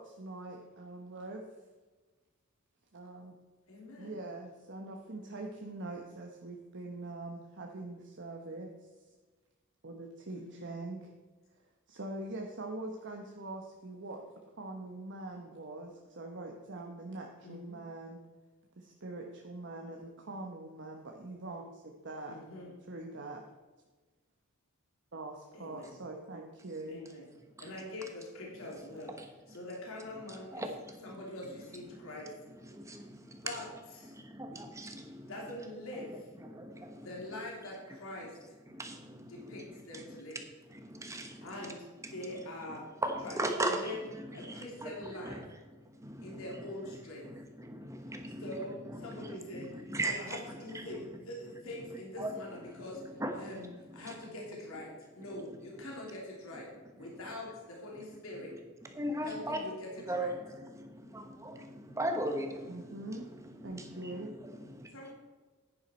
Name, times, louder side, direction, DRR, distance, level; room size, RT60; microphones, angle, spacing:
voice 1, 0.0-1.4 2.9-3.3 3.9-8.7 9.8-11.1 11.5-14.2 14.6-18.2 18.8-22.4 22.9-23.4 25.1-27.0 62.7-63.3 63.6-64.3, right 2 dB, 55° right, 1 dB, 1.1 m, -43 dB
voice 2, 3.7-4.2 10.3-10.8 17.4-17.8 22.3-22.7 25.5-25.9 26.9-27.3 27.6-29.1 29.5-30.7 31.0-32.3 33.4-33.6 34.0-34.1 35.3-36.3 37.0-38.3 39.3-40.4 41.4-41.8 42.1-42.8 43.2-44.0 44.3-45.4 46.2-47.3 48.4-49.7 50.0-56.7 56.9-58.5 59.2-59.9 60.1-60.3 64.9-65.1, left 1 dB, 65° left, -2 dB, 3.0 m, -44 dB
voice 3, 28.8-29.3 30.2-32.1 32.5-33.6 34.0-35.6 35.9-36.1 36.4-37.3 38.7-41.7 42.0-45.5 45.7-51.2 51.8-54.2 55.3-55.6 55.8-55.9 57.0-57.3 57.9-58.0 58.3-58.4 58.8-59.6 60.0-64.9, right 1 dB, 15° right, 4 dB, 1.2 m, -40 dB
10.0 x 10.0 x 4.4 m, 1.3 s
head